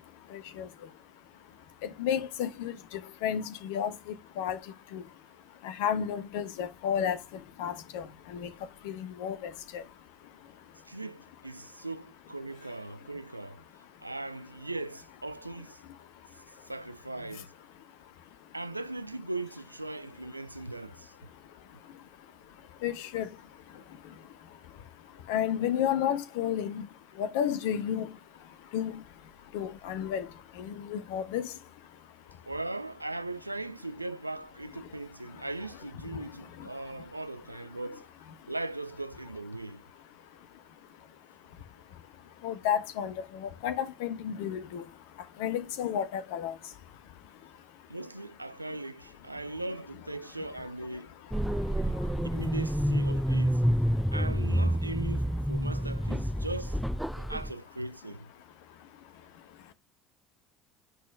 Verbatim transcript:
preciously. It makes a huge difference to your sleep quality too. I have noticed I fall asleep faster and wake up feeling more rested. Sleep is so critical, critical, and yet often s- sacrificed. I'm definitely going to try implementing that. You should. And when you are not scrolling, what else do you do to unwind? Any new hobbies? Well, I have been trying to get back into painting. I used to do it uh, all the time, but life just got in the way. Oh, that's wonderful. What kind of painting do you do? Acrylics or watercolors? Mostly acrylic. I love the texture and the immediacy of it. I'm not even masterpiece, just flex of creative.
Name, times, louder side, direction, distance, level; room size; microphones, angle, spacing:
voice 1, 0.3-0.7 1.8-4.6 4.9-5.0 5.6-7.2 7.6-8.0 8.3-8.5 8.8-9.8 22.8-23.3 25.3-26.8 27.2-28.1 28.7-29.0 29.5-30.3 30.6-31.5 42.4-43.1 43.4-44.8 45.4-46.5, left 9 dB, 60° left, 1.1 m, -31 dB
voice 2, 10.9-13.6 14.0-15.8 16.7-17.5 18.5-21.1 32.5-38.1 38.5-39.8 47.9-51.1 52.2-53.6 54.1-56.8 57.2-58.3, right 2 dB, 85° right, 0.3 m, -39 dB
sound 1, 51.3-57.5, equal, ahead, 0.3 m, -28 dB
8.1 x 4.2 x 3.4 m
figure-of-eight pair, 65°, 0 cm